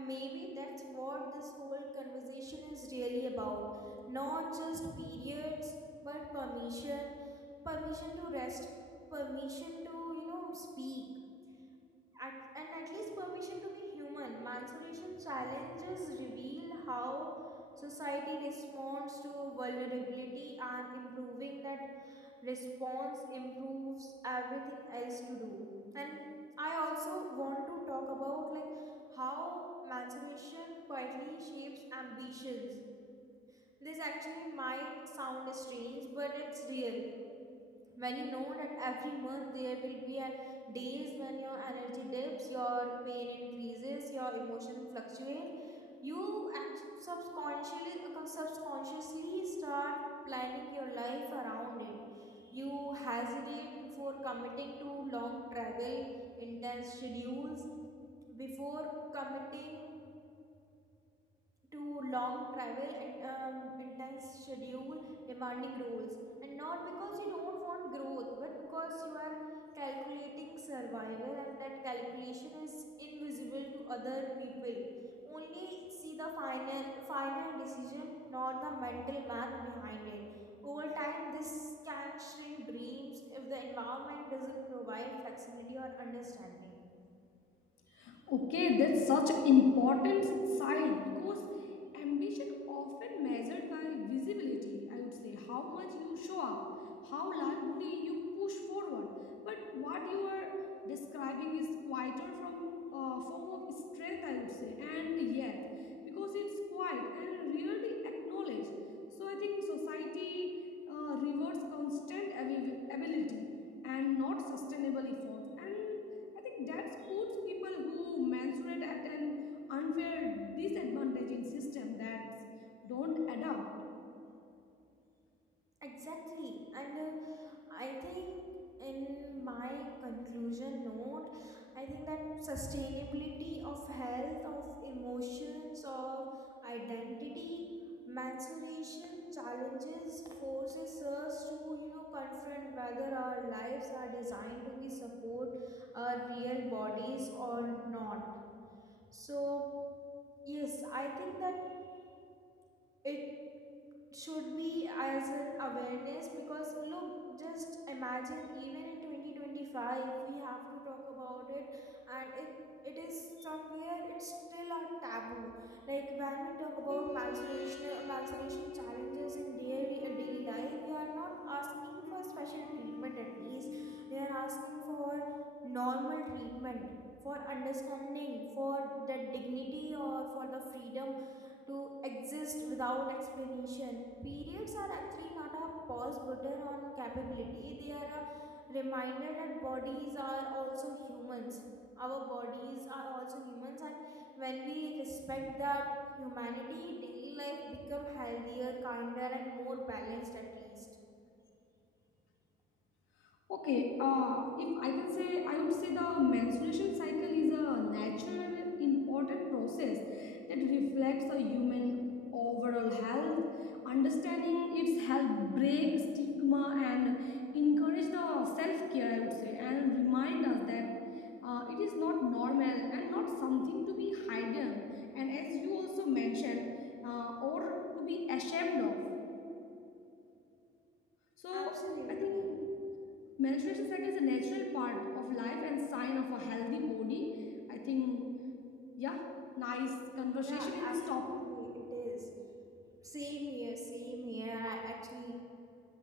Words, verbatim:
Maybe that's what this whole conversation is really about. Not just periods, but permission. Permission to rest. Permission to, you know, speak. At, and at least permission to be human. Menstruation challenges reveal how society responds to vulnerability, and improving that response improves everything else to do. And I also want to talk about like how menstruation quietly shapes ambitions. This actually might sound strange, but it's real. When you know that every month there will be a days when your energy dips, your pain increases, your emotion fluctuate, you actually subconsciously subconsciously start planning your life around it. You hesitate before committing to long travel, intense schedules, before committing to long travel and um, intense schedule demanding roles, and not because you don't want growth but because you are calculating survival, and that calculation is invisible to other people. Only see the final final decision, not the mental math behind it. Over time this can shrink dreams if the environment doesn't provide flexibility or understanding. Okay, that's such an important side because ambition often measured by visibility. I would say how much you show up, how loudly you push forward. But what you are describing is quieter from a form of strength, I would say, and yet because it's quiet and rarely acknowledged. So I think society uh, rewards constant avail- ability and not sustainable efforts, and I think that puts people who mensurate at an unfair disadvantage in system that don't adapt. Exactly, and uh, I think in my conclusion note, I think that sustainability of health, of emotions, of identity, menstruation challenges forces us to, you know, confront whether our lives are designed to be support our real bodies or not. So yes, I think that it should be as an awareness, because look, just imagine even in twenty twenty-five we have to talk about it, and it it is somewhere it's still a taboo. Like when we talk about menstruation menstruation challenges in daily daily life, we are not asking for special treatment, at least we are asking for normal treatment, for understanding, for the dignity or for the freedom to exist without explanation. Periods are actually not a pause button on capability, they are a reminder that bodies are also humans. Our bodies are also humans, and when we respect that humanity, daily life become healthier, kinder, and more balanced at least. Okay, uh, if I can say, I would say the menstruation cycle is a natural and important process that reflects the human overall health. Understanding its help break stigma and encourage the self care, I would say, and remind us that uh, it is not normal and not something to be hidden, and as you also mentioned, uh, or to be ashamed of. So I think Absolutely. menstruation cycle is a natural part of life and sign of a healthy body. I think, yeah, nice conversation Yeah, in this topic. absolutely, it is. Same here, same here. I actually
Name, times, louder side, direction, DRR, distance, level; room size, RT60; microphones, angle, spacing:
voice 1, 0.0-5.7 6.0-8.6 9.1-11.0 12.1-17.3 17.8-25.7 25.9-26.2 26.6-32.8 33.8-37.0 38.0-49.9 50.3-56.0 56.4-57.6 58.3-59.9 61.7-66.1 66.4-69.4 69.7-74.8 75.2-80.2 80.6-86.8 87.9-88.0 125.8-128.4 128.8-137.7 138.1-148.2 149.1-149.6 150.4-151.8 153.0-153.2 154.1-162.5 162.8-175.2 175.6-176.9 177.2-191.6 192.0-195.8 196.2-200.9 231.5-232.5 240.4-242.3 243.0-245.3, right 1 dB, 15° right, 0 dB, 2.7 m, -41 dB
voice 2, 88.0-91.4 91.9-96.6 97.0-99.1 99.4-100.5 100.8-105.6 106.0-108.7 109.2-110.5 110.9-113.5 113.8-116.0 116.4-119.4 119.7-122.3 122.8-123.6 203.5-212.0 212.3-220.9 221.4-226.7 227.0-229.0 231.4-231.7 232.1-232.6 233.4-237.3 237.7-238.3 239.0-239.2 239.6-241.4, left 5 dB, 85° left, 3 dB, 1.7 m, -35 dB
sound 1, 166.9-175.4, left 3 dB, 30° left, 1.2 m, -46 dB
11.0 x 8.1 x 8.2 m, 2.7 s
cardioid pair, 90°, 20 cm